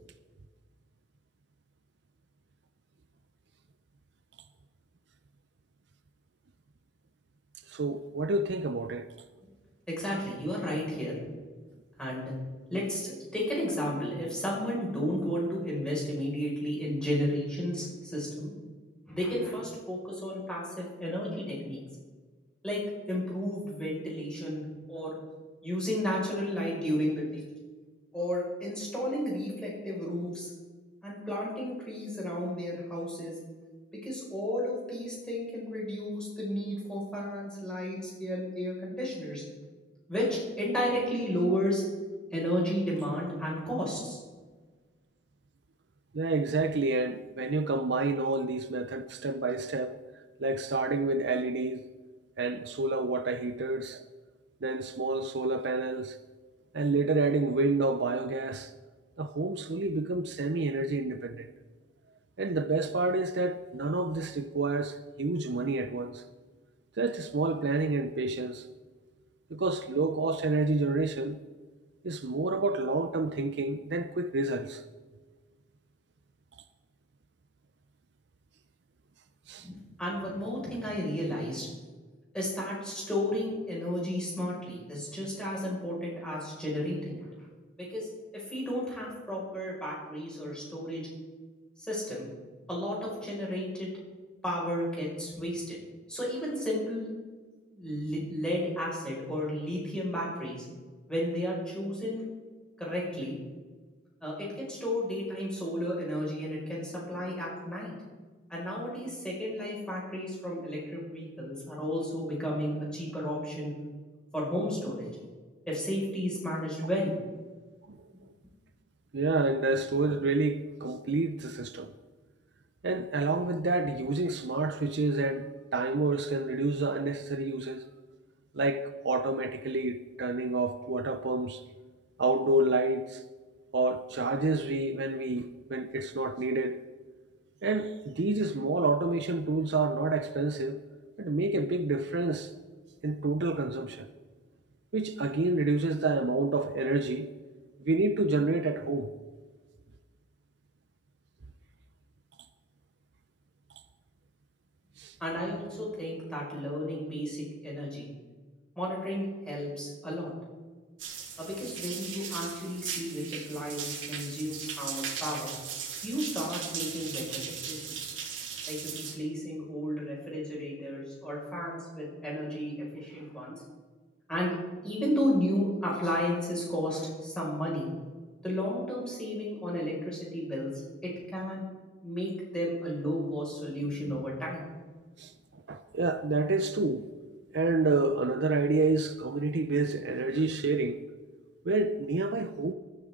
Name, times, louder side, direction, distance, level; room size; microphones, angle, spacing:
voice 1, 7.7-9.1 46.1-50.0 50.4-51.8 52.4-54.0 54.6-56.2 56.7-58.7 59.2-61.5 62.4-66.2 67.0-68.7 69.5-71.4 72.0-74.8 79.5-79.7 117.9-118.0 119.1-121.9 122.8-127.9 128.5-131.6 132.2-133.2 133.7-136.8 137.6-140.8 141.2-142.5 143.0-144.1 144.9-147.3 147.8-149.1 155.0-155.2 185.2-187.0 187.5-191.0 191.6-192.7, right 3 dB, 60° right, 0.6 m, -29 dB
voice 2, 9.9-11.2 12.0-12.3 12.7-18.5 19.1-21.8 22.6-25.2 25.6-27.5 28.1-30.5 31.0-33.3 34.0-39.4 40.1-41.8 42.3-44.2 79.6-81.7 82.3-87.3 87.8-91.1 91.8-92.3 92.7-93.9 94.4-95.8 96.1-97.1 97.7-100.6 101.1-102.2 102.8-103.4 104.2-107.9 108.5-113.7 114.3-115.1 115.7-117.1 155.2-158.1 158.8-160.3 161.4-165.5 166.0-168.0 168.6-173.5 174.3-174.5 174.8-177.9 178.4-180.7 181.3-181.6 182.0-184.6, equal, 5° left, 5.6 m, -33 dB
sound 1, 161.0-169.2, right 7 dB, 90° right, 2.8 m, -38 dB
20.5 x 13.5 x 3.8 m
head